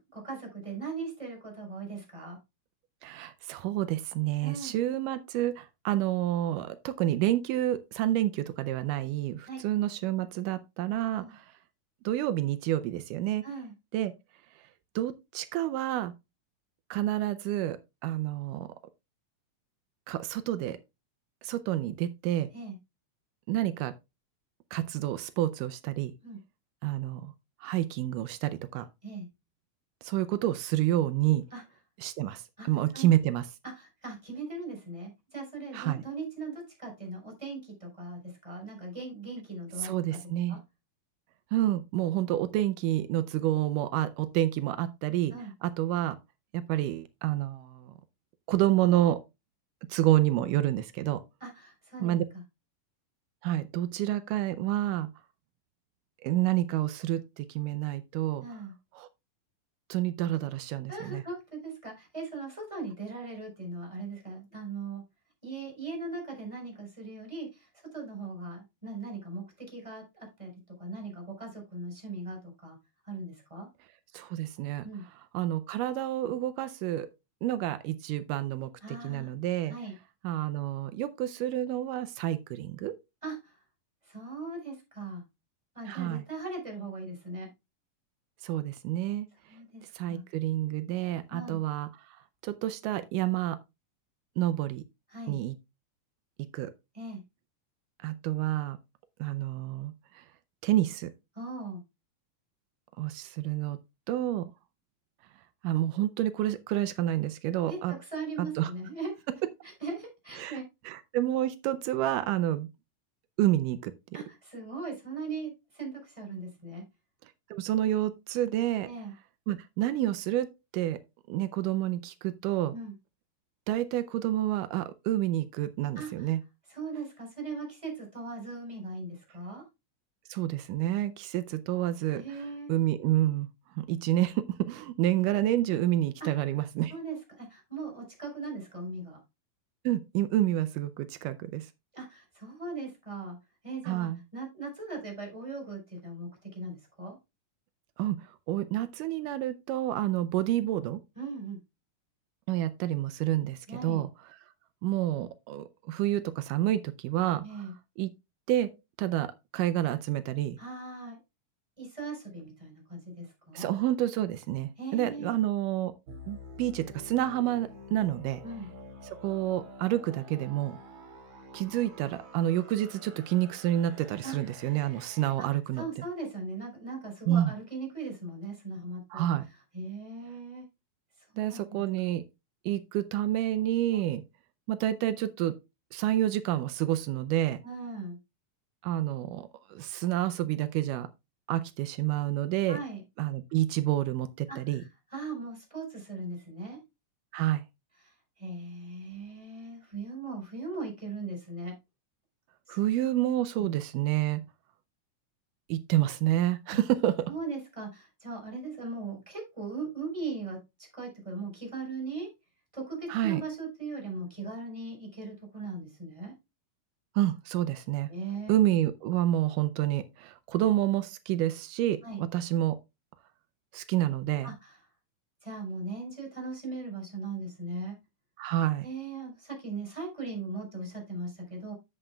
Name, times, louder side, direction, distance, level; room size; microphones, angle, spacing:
voice 1, 0.1-2.4 4.4-4.7 9.4-9.6 11.1-11.3 13.4-13.7 22.5-22.8 26.2-26.4 29.0-29.3 31.5-31.6 32.6-32.7 32.9-33.1 33.6-40.2 40.5-40.6 45.3-45.5 51.4-52.4 58.4-58.7 60.9-65.0 65.4-70.5 70.8-72.8 73.0-73.7 74.8-75.0 78.8-79.3 79.7-80.0 83.2-83.6 84.0-85.2 85.7-87.5 89.5-90.2 91.3-91.6 95.1-95.4 96.9-97.2 101.3-101.8 107.7-109.1 109.6-110.6 114.1-116.8 118.8-119.1 122.7-122.9 125.9-126.3 126.7-129.6 132.1-132.7 136.2-136.3 136.9-139.2 141.9-143.4 143.6-147.2 151.2-151.6 153.7-154.0 157.4-157.7 160.6-161.2 161.8-163.7 164.8-165.3 168.4-168.7 174.2-174.6 175.4-175.5 175.7-179.2 179.7-180.6 181.5-181.8 183.9-184.0 187.6-188.2 192.7-193.0 194.5-196.8 198.0-201.8 202.7-202.8 203.5-203.7 206.7-206.8 207.3-212.3 212.7-216.3 218.1-218.5 222.0-222.2 224.4-224.8 225.4-228.0 228.8-231.7, right 3 dB, 10° right, 4.1 m, -39 dB
voice 2, 3.0-11.4 12.1-13.4 13.9-14.1 15.0-16.1 16.9-18.7 20.1-20.8 21.4-22.5 23.5-23.9 24.7-26.1 26.8-27.3 27.6-28.9 30.0-31.4 32.0-33.5 35.7-36.0 39.8-40.6 41.5-45.3 45.6-46.2 46.5-47.9 48.5-49.2 49.9-51.2 52.0-52.2 53.4-55.1 56.2-58.5 58.9-59.1 59.9-61.2 74.1-74.8 75.3-77.1 77.4-79.7 80.2-83.0 85.9-86.2 88.4-89.3 89.9-91.9 92.4-93.6 94.4-94.8 95.3-95.5 96.5-96.7 98.0-98.8 99.2-100.2 100.6-101.1 103.0-103.8 104.1-104.5 105.6-107.9 108.4-108.7 110.4-110.6 110.9-112.7 113.4-113.9 117.5-118.9 119.5-120.5 120.7-121.0 121.3-122.7 123.7-126.4 130.3-132.2 132.7-133.5 133.8-136.9 139.9-141.7 143.9-144.2 148.0-148.2 148.5-151.0 152.5-154.1 154.8-157.7 158.0-158.1 158.5-160.6 163.5-165.9 166.3-168.4 169.2-170.8 171.5-175.8 177.3-177.5 179.1-179.5 181.4-182.2 182.7-184.2 184.7-185.6 185.9-187.6 188.8-191.1 191.5-192.8 193.2-194.8 197.3-197.6 202.7-204.4 205.7-207.3 213.1-213.4 217.2-218.1 218.5-222.8 223.7-224.5 228.4-228.9, right 13 dB, 85° right, 2.2 m, -29 dB
sound 1, 166.1-175.3, equal, 60° right, 4.4 m, -48 dB
11.0 x 7.8 x 2.2 m
omnidirectional pair, 3.7 m